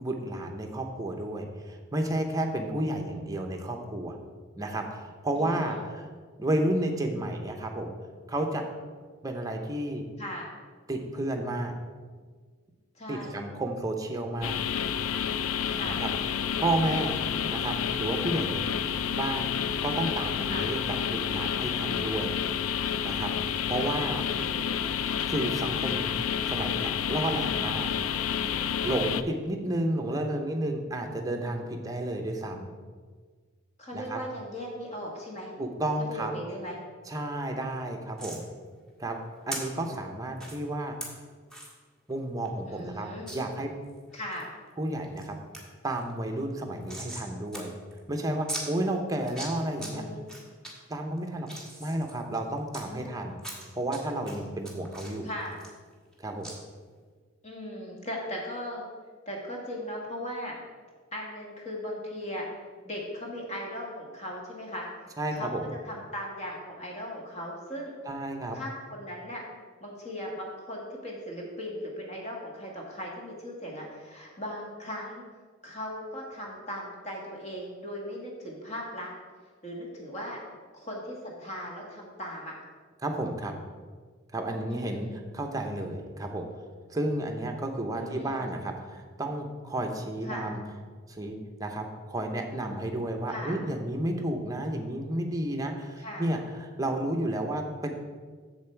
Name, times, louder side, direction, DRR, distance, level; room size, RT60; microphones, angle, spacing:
voice 1, 0.0-4.2 4.6-6.1 6.4-7.9 8.3-8.6 9.2-10.0 10.9-11.7 13.1-14.6 15.8-16.1 16.6-17.2 17.5-18.6 19.1-19.5 19.8-22.3 23.0-23.3 23.7-24.5 24.8-24.9 25.3-26.2 26.4-27.9 28.8-32.7 33.9-34.2 35.6-36.3 37.1-38.4 39.0-39.2 39.5-41.0 42.1-43.7 44.8-45.4 45.8-47.7 48.1-50.0 50.9-51.5 51.8-53.4 53.7-55.3 56.2-56.6 65.2-65.6 68.1-68.6 83.0-83.5 84.3-86.5 86.9-90.6 91.1-97.9, right 1 dB, 15° right, 3 dB, 0.8 m, -31 dB
voice 2, 5.3-5.9 10.2-10.5 13.0-13.4 15.7-16.0 20.5-20.7 24.0-24.7 33.8-35.5 36.1-36.8 42.7-43.3 44.1-44.5 49.9-50.2 52.8-53.1 55.2-55.6 57.4-58.8 59.3-60.6 61.1-62.5 62.8-67.9 68.5-69.4 69.8-75.3 75.6-79.1 79.6-80.4 80.7-82.5 84.7-85.1 87.9-88.4 90.2-90.5 93.3-93.6 96.0-96.3, equal, 35° left, -2 dB, 1.7 m, -38 dB
sound 1, 14.4-29.2, left 8 dB, 90° left, 0.4 m, -30 dB
sound 2, 38.2-38.4 39.5-39.6 40.4-40.6 41.0-41.1 41.5-41.7 42.1-42.2 42.5-42.6 43.3-43.4 43.9-44.4 44.9-45.2 45.5-45.6 45.9-47.3 47.5-47.6 47.9-48.0 48.5-48.6 49.2-49.9 50.3-50.7 51.2-52.8 53.4-54.0 54.3-56.1 56.4-56.6, right 1 dB, 5° left, 1.3 m, -39 dB
7.2 x 7.0 x 4.5 m, 1.5 s
head